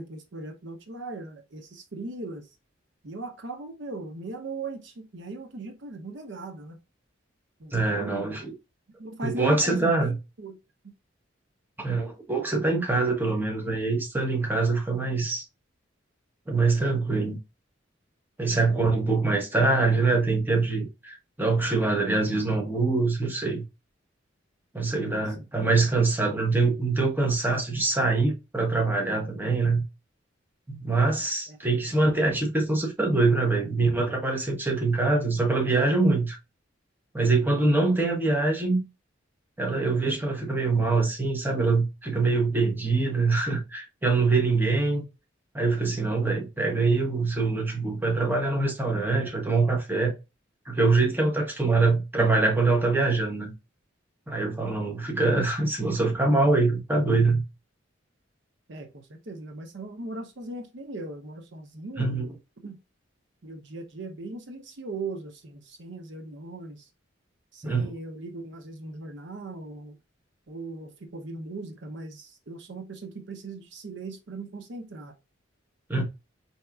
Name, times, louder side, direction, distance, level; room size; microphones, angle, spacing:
voice 1, 0.0-2.5 3.0-6.8 7.6-8.4 9.0-10.6 25.0-25.2 31.5-31.6 58.7-62.4 62.6-62.8 63.4-66.9 67.5-70.0 70.5-75.1 75.9-76.0, right 2 dB, 65° right, 0.7 m, -38 dB
voice 2, 7.7-8.5 9.2-10.2 11.8-15.4 16.5-17.4 18.4-23.6 24.7-29.8 30.7-36.4 37.1-38.8 39.6-45.0 45.5-50.1 50.7-53.5 54.3-57.4 62.0-62.3 67.6-67.9 75.9-76.0, right 3 dB, 10° right, 0.7 m, -24 dB
4.6 x 2.8 x 2.3 m
head